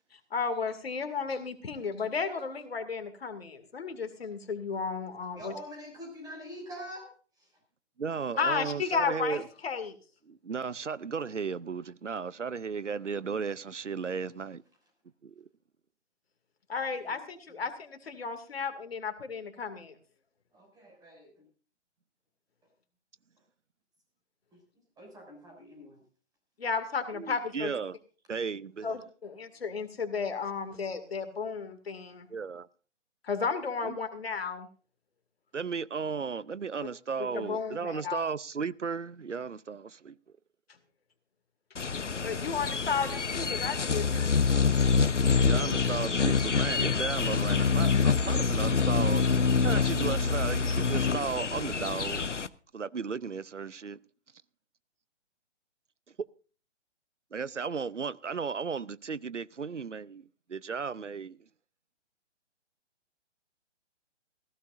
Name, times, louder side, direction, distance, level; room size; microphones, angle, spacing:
voice 1, 0.3-5.5 8.4-9.9 16.7-19.9 26.6-27.7 28.8-32.3 33.2-34.7 37.3-38.2 42.2-44.4, left 5 dB, 55° left, 2.3 m, -33 dB
voice 2, 5.3-7.1 7.4-7.5 17.1-17.2 17.5-17.6 20.5-21.4 24.5-24.6 25.0-26.0, equal, 10° right, 6.3 m, -45 dB
voice 3, 8.0-9.4 10.3-14.6 15.2-15.5 27.1-28.0 28.3-28.9 32.3-32.7 33.8-34.0 35.5-40.1 45.4-49.2 49.6-52.2 52.7-54.0 57.3-60.2 60.5-61.4, right 5 dB, 90° right, 0.6 m, -35 dB
sound 1, 41.8-52.5, left 5 dB, 85° left, 0.9 m, -26 dB
19.5 x 16.0 x 2.5 m
figure-of-eight pair, 135°, 35 cm